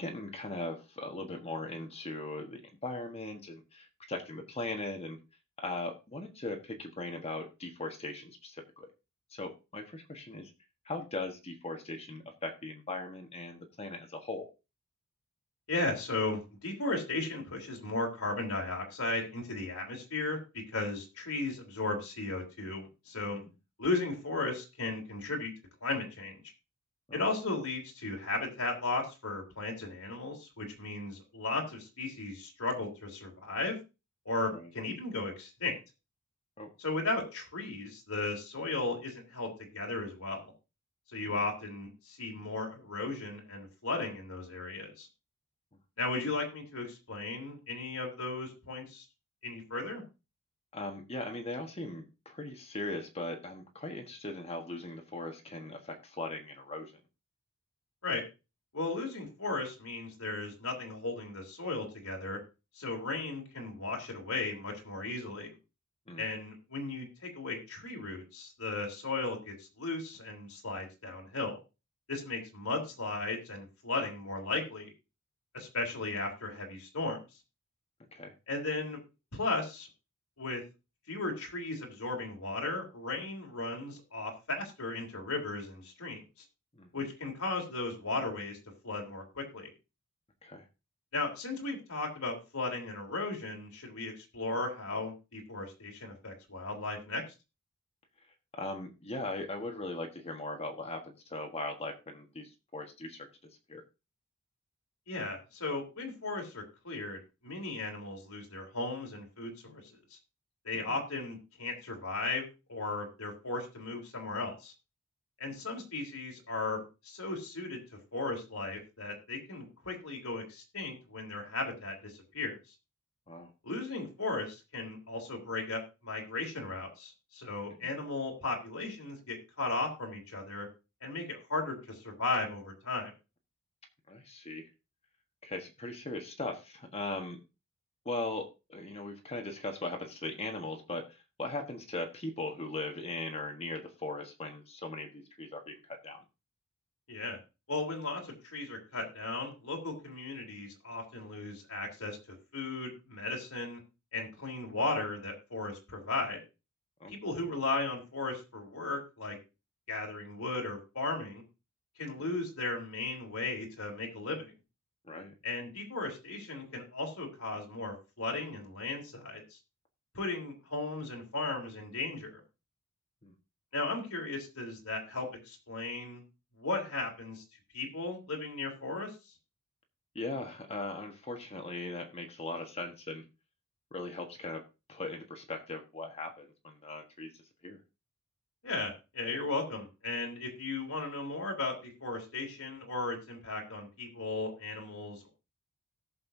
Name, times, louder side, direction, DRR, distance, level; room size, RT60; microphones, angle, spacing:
voice 1, 0.0-5.2 5.6-8.9 9.3-10.5 10.8-14.5 27.1-27.2 34.5-34.7 36.6-36.7 41.3-41.4 50.7-56.9 66.1-66.3 78.1-78.3 86.7-87.1 90.4-90.6 98.5-103.3 103.7-103.8 110.7-111.0 123.3-123.5 134.1-134.7 135.4-137.4 138.0-146.2 157.0-157.1 162.2-162.4 165.1-165.3 173.2-173.3 180.1-183.2 183.9-184.6 184.9-187.3 187.6-187.8, left 2 dB, 30° left, 4 dB, 1.4 m, -39 dB
voice 2, 15.7-23.4 23.8-25.5 25.8-26.4 27.1-33.8 34.2-35.8 36.8-40.5 41.1-45.1 46.0-49.0 49.4-50.0 58.0-58.2 58.7-62.4 62.7-65.5 66.2-71.6 72.1-74.9 75.5-77.2 78.5-79.0 79.3-79.9 80.4-80.6 81.1-86.2 86.9-88.6 88.8-89.7 91.1-97.2 105.1-109.8 110.6-112.4 112.7-114.7 115.4-117.8 118.1-122.6 123.6-130.7 131.0-133.1 147.1-147.4 147.7-153.8 154.1-156.4 157.1-159.4 159.9-161.4 162.0-164.5 165.4-169.6 170.1-172.4 173.7-176.2 176.6-177.4 177.7-179.1 188.6-195.3, left 3 dB, 85° left, 1 dB, 3.3 m, -36 dB
18.0 x 6.8 x 2.7 m, 0.28 s
head